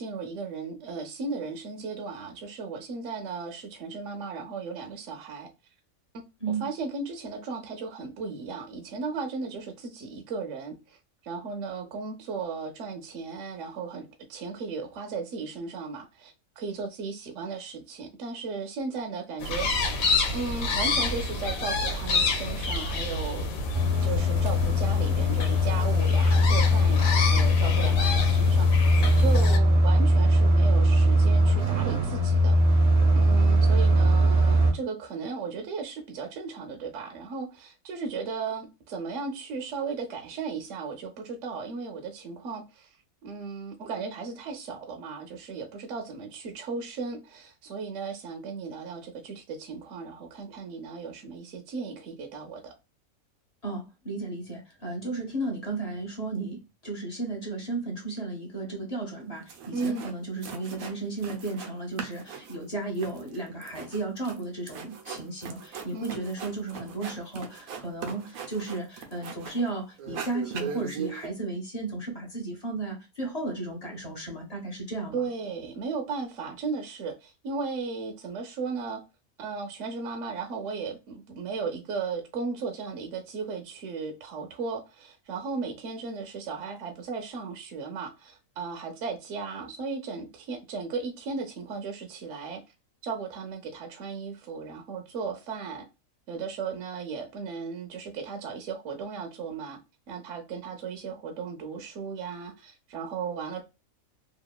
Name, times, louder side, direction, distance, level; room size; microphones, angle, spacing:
voice 1, 0.0-5.5 6.5-19.7 20.3-23.5 24.0-32.6 33.1-43.0 43.2-52.7 59.7-60.1 65.9-66.2 75.1-79.0 79.4-92.6 93.0-95.8 96.3-99.8 100.1-103.6, right 4 dB, 65° right, 0.9 m, -36 dB
sound 1, 19.4-29.6, left 3 dB, 75° left, 1.1 m, -29 dB
sound 2, 23.7-34.7, equal, 40° right, 0.5 m, -21 dB
voice 2, 53.6-75.3, right 2 dB, 35° left, 0.7 m, -34 dB
sound 3, 59.2-59.3 59.5-60.1 60.4-61.7 62.0-69.7 70.0-71.3, right 7 dB, 85° right, 1.1 m, -39 dB
2.8 x 2.4 x 2.2 m
omnidirectional pair, 1.5 m